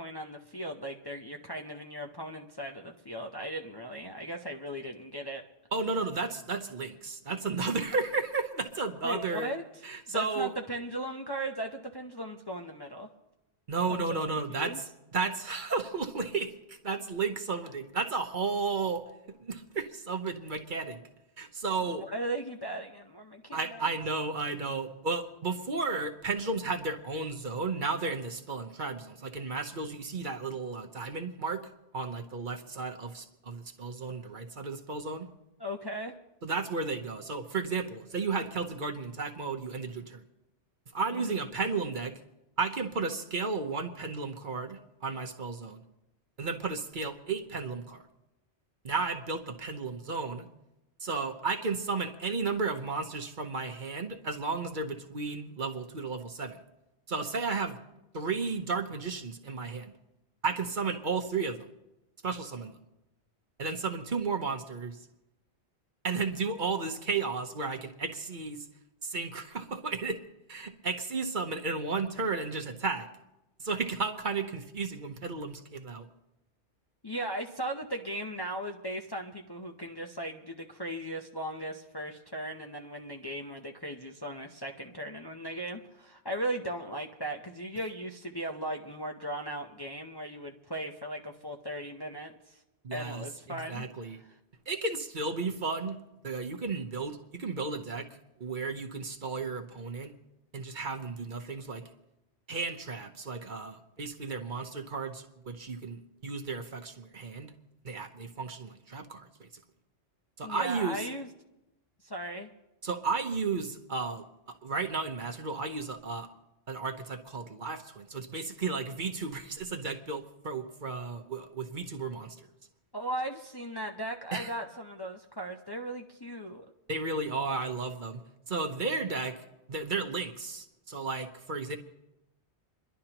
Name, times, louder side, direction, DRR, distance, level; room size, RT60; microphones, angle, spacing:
voice 1, 0.0-5.4 9.0-9.6 10.1-13.1 13.9-14.0 14.5-14.8 21.8-23.8 35.6-36.2 41.1-41.4 77.0-92.6 92.9-93.8 110.4-111.3 112.0-112.5 122.9-126.7, right 1 dB, 25° left, 2 dB, 0.6 m, -37 dB
voice 2, 5.7-9.5 9.8-10.5 13.7-14.7 15.1-19.0 19.4-21.0 21.4-22.0 23.5-31.6 31.9-35.3 36.4-40.2 40.9-42.2 42.6-45.8 46.4-48.0 48.8-50.5 51.0-56.6 57.1-57.8 58.1-59.9 60.4-61.7 62.2-62.8 63.6-65.0 66.0-68.7 69.0-70.2 70.5-73.1 73.6-76.1 92.8-94.2 94.7-96.0 96.2-98.1 98.4-100.1 100.5-101.8 102.5-107.5 107.8-109.5 110.4-111.0 112.8-116.3 116.7-122.5 124.3-124.5 126.9-129.4 129.7-131.8, right 4 dB, 50° right, 4 dB, 1.0 m, -33 dB
28.5 x 11.5 x 2.9 m, 0.93 s
omnidirectional pair, 1.2 m